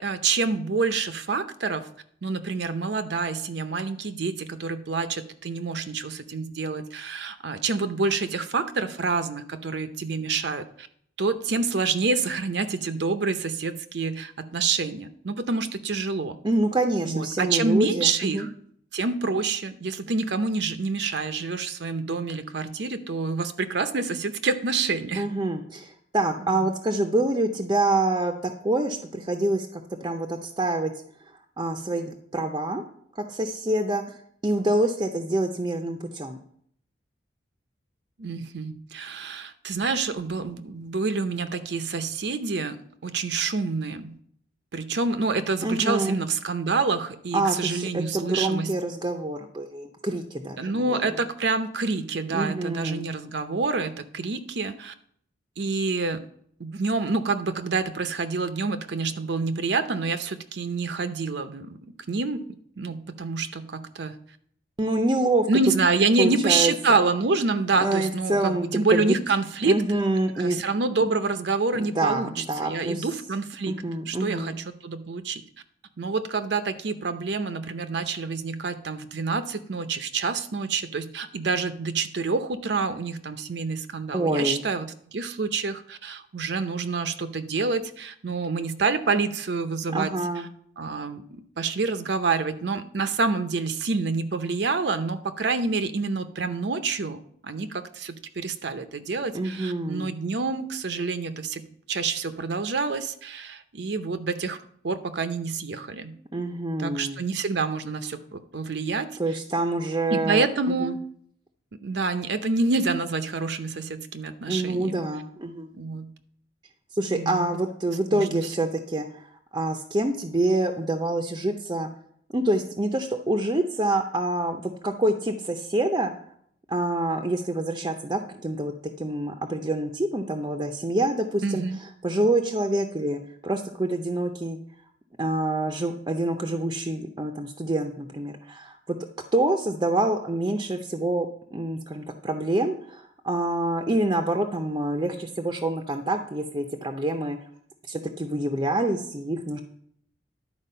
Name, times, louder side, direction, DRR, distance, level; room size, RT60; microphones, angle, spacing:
voice 1, 0.0-1.9 2.2-10.9 11.2-16.4 17.0-18.5 18.9-25.3 26.5-26.7 38.2-42.8 43.0-44.2 44.7-48.7 50.6-54.9 55.6-56.3 56.6-61.8 62.1-62.4 62.8-64.2 65.5-69.8 70.4-75.4 76.0-90.1 90.8-104.6 104.8-106.1 106.8-109.1 110.1-111.0 111.8-115.0 115.7-116.1 117.1-117.6 118.1-118.4 131.4-131.8, right 4 dB, 65° right, 10 dB, 0.6 m, -27 dB
voice 2, 16.4-18.5 25.2-30.9 31.3-32.8 33.1-34.1 34.4-36.4 45.6-46.2 47.3-51.0 52.3-53.0 64.8-65.5 66.2-66.7 67.8-69.2 69.6-70.6 71.7-73.1 73.7-74.6 84.1-84.6 89.9-90.5 99.3-100.1 106.3-107.2 109.2-111.0 114.5-115.7 116.9-121.9 122.3-126.1 126.7-128.7 129.0-131.6 132.0-134.6 135.2-139.0 139.3-147.4 147.9-149.6, right 1 dB, 25° right, 3 dB, 0.5 m, -26 dB
11.0 x 4.5 x 5.5 m, 0.64 s
head